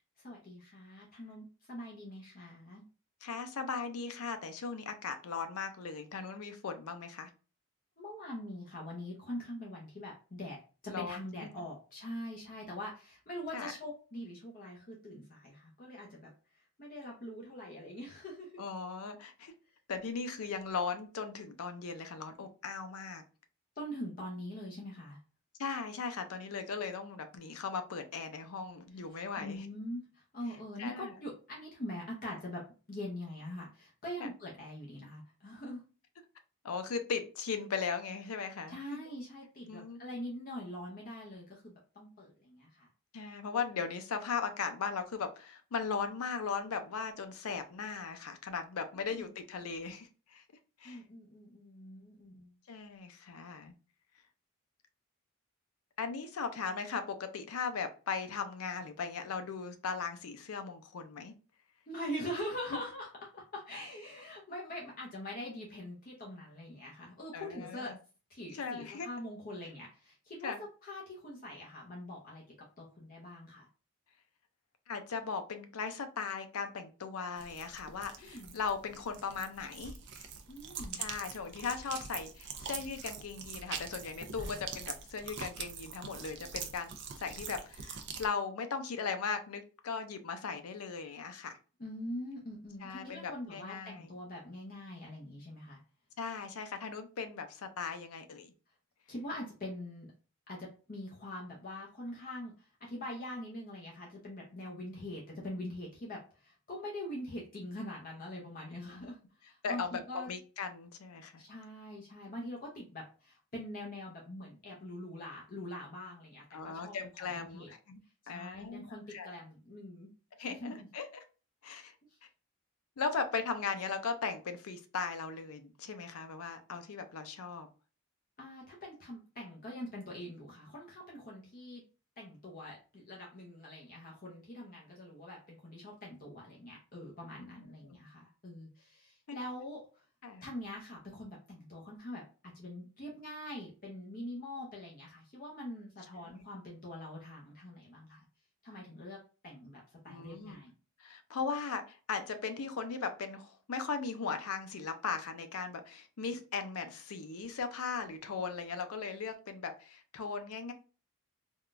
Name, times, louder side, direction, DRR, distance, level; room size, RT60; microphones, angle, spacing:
voice 1, 0.2-2.8 8.0-10.6 10.8-16.2 16.8-18.5 23.8-25.2 29.1-32.6 32.9-35.8 38.7-42.9 48.9-49.3 50.8-52.5 61.9-67.9 68.3-70.5 70.8-72.4 72.8-73.7 78.2-78.5 80.5-81.0 84.4-84.6 91.8-95.8 99.1-100.1 100.5-109.2 109.4-109.8 110.1-110.3 111.4-117.7 118.3-120.1 120.6-120.8 128.4-131.8 132.2-140.0 140.4-142.2 142.5-148.2 148.6-150.7, left 1 dB, 40° left, -3 dB, 0.7 m, -44 dB
voice 2, 3.2-7.3 10.9-11.7 13.5-13.7 18.6-19.5 19.9-23.2 25.6-29.7 30.8-31.1 34.2-34.3 36.6-38.8 39.7-40.0 43.1-50.4 50.8-51.0 52.7-53.7 56.0-61.3 67.3-68.0 68.5-69.1 70.4-70.6 74.9-80.2 80.9-86.9 87.2-91.6 92.8-94.1 96.2-98.5 108.7-109.1 109.6-111.4 116.5-118.0 118.3-119.3 120.4-121.2 121.6-121.9 123.0-127.7 137.5-138.0 139.3-139.4 140.2-140.4 146.2-146.3 150.1-150.6 151.0-160.7, left 5 dB, 90° left, 8 dB, 0.5 m, -38 dB
sound 1, 77.4-88.3, right 6 dB, 55° right, 0.4 m, -44 dB
3.5 x 2.2 x 2.5 m, 0.35 s
head